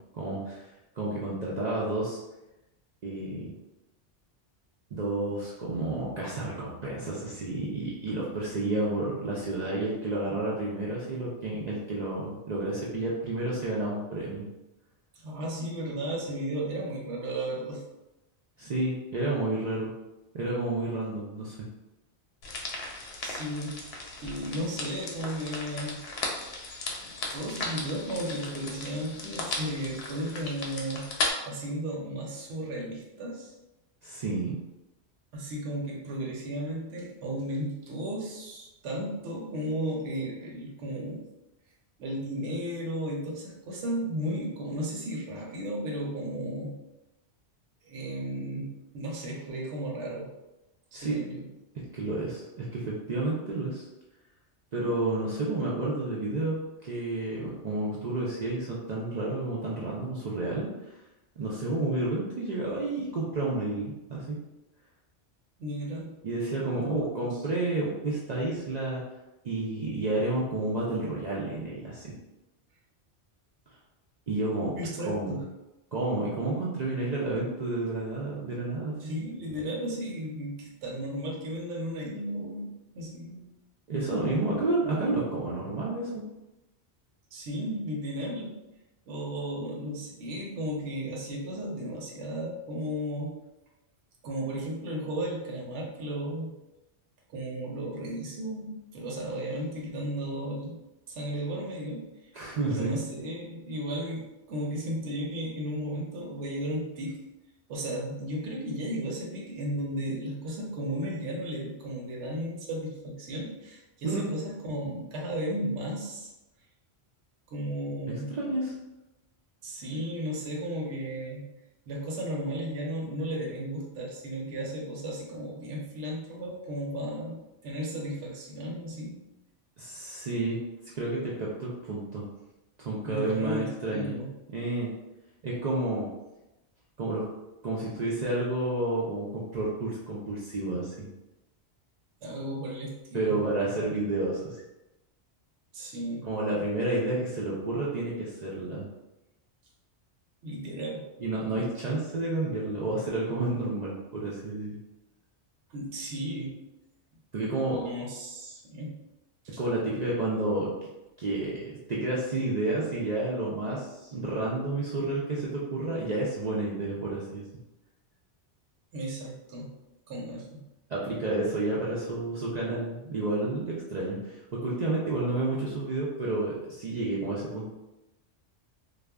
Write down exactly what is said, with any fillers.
Como, como que contrataba dos, eh, dos como cazarrecompensas así y, y los perseguía por la ciudad y el que lo agarrara primero, así, lo que, el que lo lograse pillar primero se ganaba un premio. Ah, sí, verdad, ese video era muy raro, la verdad. Sí, era muy raro, era como muy random, no sé. Sí, y no sé, como que todos sus videos como que lo decía antes, se fueron como haciendo más surrealistas. Sí, Así como que progresivamente aumentó s- tanto como, eh, el, como el dinero y todas esas cosas, muy, como no sé si rápido, pero como, em, no sé, fue como raro, según sí, yo. es que lo es, es que efectivamente lo es. Pero no sé, pues me acuerdo de videos que, como tú lo decías, y son tan raros, como tan random, surreal. No sé, como que de repente llegaba ahí y compraba una isla, así. Mira, Y decía como, oh, random. compré esta isla y, y haremos como un Battle Royale en ella, así. Y yo como, Exacto. ¿cómo? ¿Cómo? ¿Y cómo encontré una isla a la venta de la nada, de la nada, así? Sí, literal, así, que es tan normal que vendan una isla, weón. Así, Eso mismo, acá, acá no es como normal eso. sí, literal. O no sé, como que hacía cosas demasiadas, como, como por ejemplo el juego del calamar, que lo, como lo rehizo, pero o sea, obviamente quitando sangre por medio, pero no Sí. sé, igual como que siento yo que en un momento va a llegar un pic, o sea, yo creo que ya llegó ese pic en donde las cosas comunes ya no le, como le dan satisfacción y hace Mm, cosas como cada vez más, como, extrañas. sí, no sé, como que las cosas normales ya no, no le deben gustar, sino que hace cosas así como bien filántropas, como para tener satisfacción, así. Sí, sí, creo que te capto el punto. Son cada vez más Literalmente es extrañas. como, Eh, es como, como, los- como si tuviese algo como control puls- compulsivo así, algo por el pero estilo. para hacer videos así. Sí, Como la primera idea que se le ocurra tiene que serla. literal. Y no, no hay chance de cambiarla o hacer algo más normal, por así decirlo. Sí, Porque como, o no sé. es como la típica de cuando que, que te quedas sin ideas y ya lo más random y surreal que se te ocurra ya es buena idea, por así decirlo. Exacto, como eso. Aplica eso ya para su, su canal. Igual extraño. Porque últimamente igual no veo mucho sus videos, pero sí llegué como a ese punto.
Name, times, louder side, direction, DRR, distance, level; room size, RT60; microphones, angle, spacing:
voice 1, 0.1-0.7 1.0-2.2 3.0-3.5 4.9-14.5 18.6-19.9 20.3-21.7 34.0-34.6 50.9-51.2 51.9-53.8 54.7-56.6 56.8-60.9 61.4-64.4 66.2-69.0 69.4-72.1 74.3-74.7 75.0-75.4 75.9-79.1 83.9-86.2 102.3-102.9 114.0-114.2 118.3-118.7 129.8-130.6 130.9-132.2 132.8-134.2 134.5-134.9 135.4-136.1 137.0-137.2 137.6-141.1 143.1-144.6 146.2-148.9 151.2-154.8 157.3-157.8 159.6-160.7 161.2-167.4 170.9-177.7, right 2 dB, 60° right, -5 dB, 0.4 m, -30 dB
voice 2, 15.2-17.8 23.2-23.9 24.2-26.0 27.0-33.5 35.3-41.2 42.0-46.7 47.8-50.3 50.9-51.5 65.6-66.1 66.8-67.4 74.8-75.4 79.0-83.4 87.3-88.6 89.1-93.3 94.2-96.5 97.3-100.8 101.1-102.3 102.7-107.2 107.7-116.3 117.5-118.3 119.6-121.4 121.9-129.2 133.0-134.3 142.2-143.4 145.7-146.3 150.4-151.0 155.7-156.6 157.7-159.0 159.5-159.6 168.9-169.7 170.1-170.6, right 1 dB, 75° right, -2 dB, 0.9 m, -34 dB
sound 1, 22.4-31.3, left 2 dB, 70° left, 0.8 m, -36 dB
2.3 x 2.0 x 3.3 m, 0.97 s
omnidirectional pair, 1.2 m